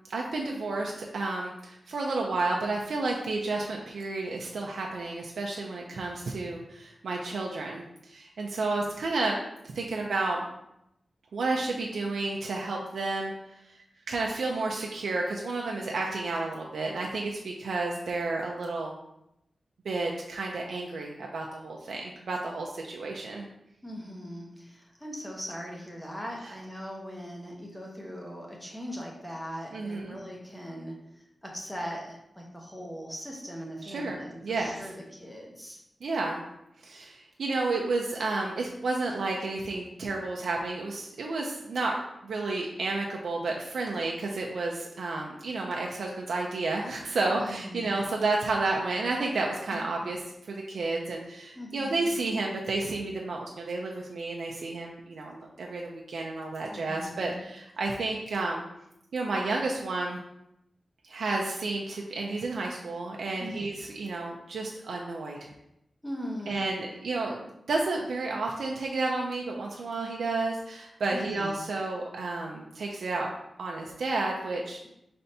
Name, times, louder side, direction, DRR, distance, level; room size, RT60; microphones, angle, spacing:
voice 1, 0.1-9.4 9.7-10.4 11.3-13.3 14.1-18.9 19.8-23.5 29.7-30.2 33.9-34.2 34.4-34.8 36.0-36.4 36.8-41.9 42.2-50.2 50.5-58.6 59.1-60.2 61.1-65.5 66.5-73.3 73.6-74.8, right 3 dB, 85° right, -1 dB, 0.5 m, -31 dB
voice 2, 23.8-30.9 31.4-35.8 47.3-48.0 49.7-49.8 51.6-52.1 56.7-57.4 63.4-63.5 66.0-66.6 71.1-71.6, equal, 5° left, -1 dB, 0.8 m, -40 dB
5.4 x 3.3 x 2.7 m, 0.82 s
wide cardioid pair, 175°, 0 cm